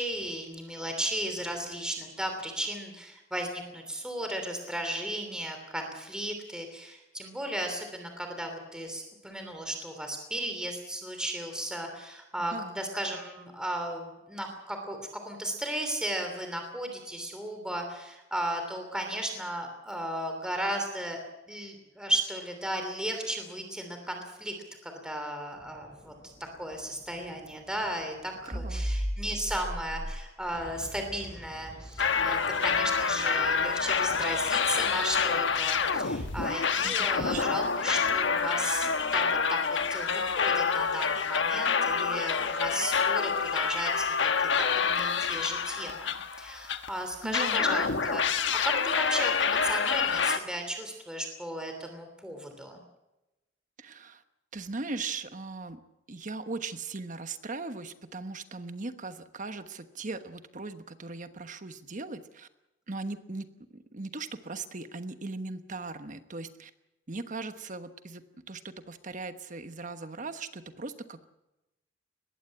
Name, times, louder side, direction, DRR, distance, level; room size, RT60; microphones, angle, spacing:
voice 1, 0.0-21.2 21.5-24.5 24.8-44.1 44.4-52.8, right 1 dB, 5° right, 4 dB, 3.1 m, -35 dB
voice 2, 12.4-12.8 28.5-28.9 36.8-37.6 47.2-47.6 53.8-54.2 54.5-55.8 56.1-62.5 62.9-66.7 67.1-71.2, right 3 dB, 45° right, 9 dB, 1.2 m, -39 dB
sound 1, 25.5-38.3, equal, 20° left, 5.5 m, -41 dB
sound 2, 32.0-46.9 47.3-50.4, left 5 dB, 80° left, 1.3 m, -27 dB
21.0 x 15.5 x 8.6 m, 0.98 s
head